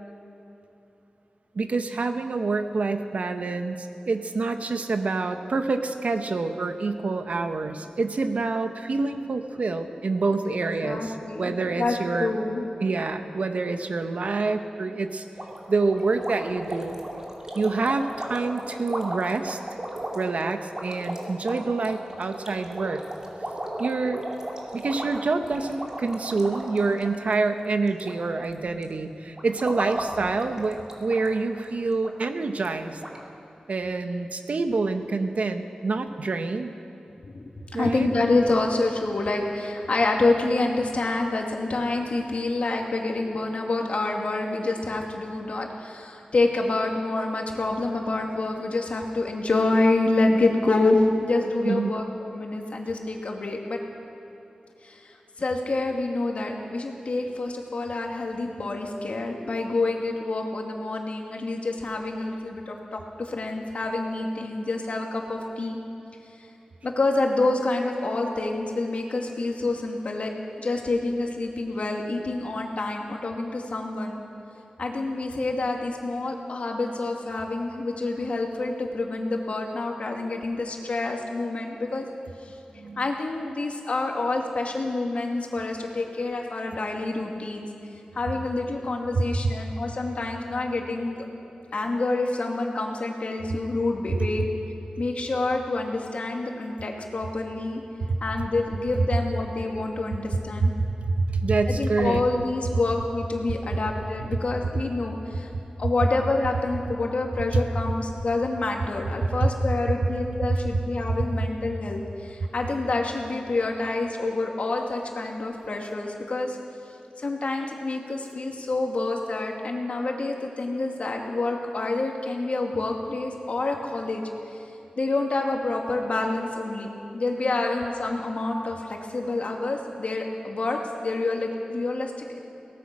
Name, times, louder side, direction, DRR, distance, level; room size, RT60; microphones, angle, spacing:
voice 1, 1.5-12.4 12.8-15.2 15.7-17.0 17.5-19.6 20.1-23.0 23.8-24.3 24.7-33.0 33.7-36.7 37.7-38.1 51.6-52.0 82.7-83.0 89.2-89.3 98.1-98.2 100.6-102.2 107.5-107.6 111.1-111.2, right 3 dB, 65° right, 7 dB, 1.2 m, -27 dB
voice 2, 10.8-12.7 37.2-53.8 54.8-65.8 66.8-70.3 70.6-74.2 74.8-82.0 82.4-82.5 83.0-87.7 88.1-91.2 91.7-94.4 95.0-97.8 98.2-100.7 101.7-105.5 105.8-116.6 117.2-124.2 125.0-132.4, left 2 dB, 60° left, 1 dB, 2.6 m, -27 dB
sound 1, 15.4-28.1 28.4-28.8 29.3-31.3 31.5-31.6 32.0-32.1 32.6-32.7 33.0-33.2, right 1 dB, 25° right, 2.9 m, -35 dB
22.5 x 19.0 x 6.2 m, 2.9 s
wide cardioid pair, 115°, 3 cm